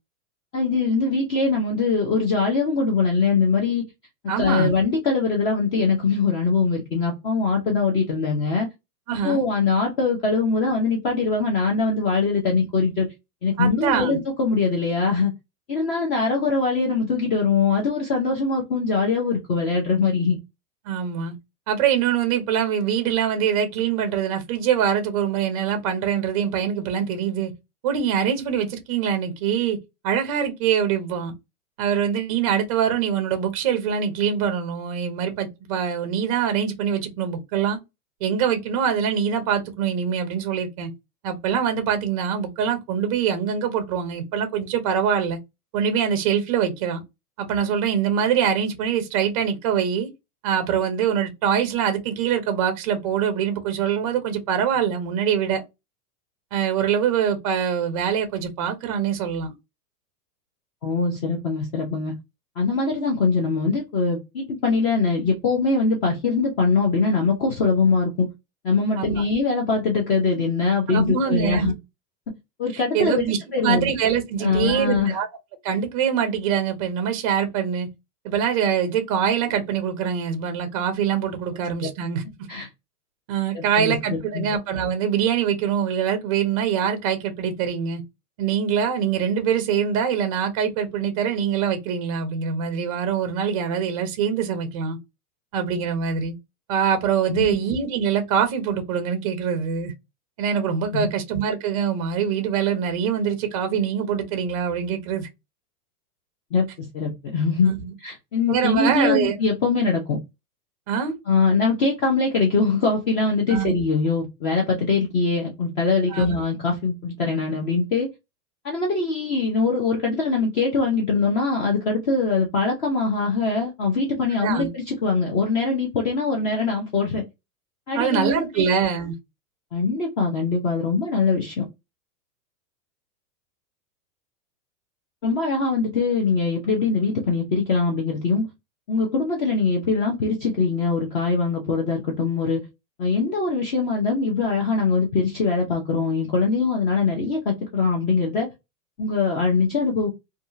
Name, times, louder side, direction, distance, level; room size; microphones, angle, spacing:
voice 1, 0.5-3.8 4.4-8.7 9.1-13.1 13.4-15.3 15.7-20.4 60.8-62.1 62.6-68.3 68.6-71.7 72.6-73.3 73.5-73.9 74.4-75.2 81.8-81.9 82.5-82.7 83.5-84.5 97.3-97.5 100.9-101.1 106.5-107.7 108.0-110.2 111.3-118.1 118.6-127.2 127.9-128.6 129.7-131.6 135.2-138.5 138.9-142.6 143.0-148.5 149.0-150.1, left 4 dB, 35° left, 0.7 m, -22 dB
voice 2, 4.3-4.7 9.1-9.4 13.6-14.2 20.9-21.3 21.7-27.5 27.8-29.8 30.0-31.3 31.8-37.8 38.2-40.9 41.2-45.4 45.7-47.0 47.4-50.1 50.4-55.6 56.5-59.5 69.0-69.2 70.9-71.7 72.9-75.3 75.6-77.9 78.2-82.2 83.3-88.0 88.4-95.0 95.5-96.3 96.7-99.9 100.4-105.3 107.7-107.9 108.5-109.4 110.9-111.1 113.5-113.7 116.1-116.3 124.4-124.7 127.9-129.1, right 8 dB, 25° right, 0.4 m, -24 dB
2.7 x 2.4 x 2.5 m
supercardioid pair, 150°, 47 cm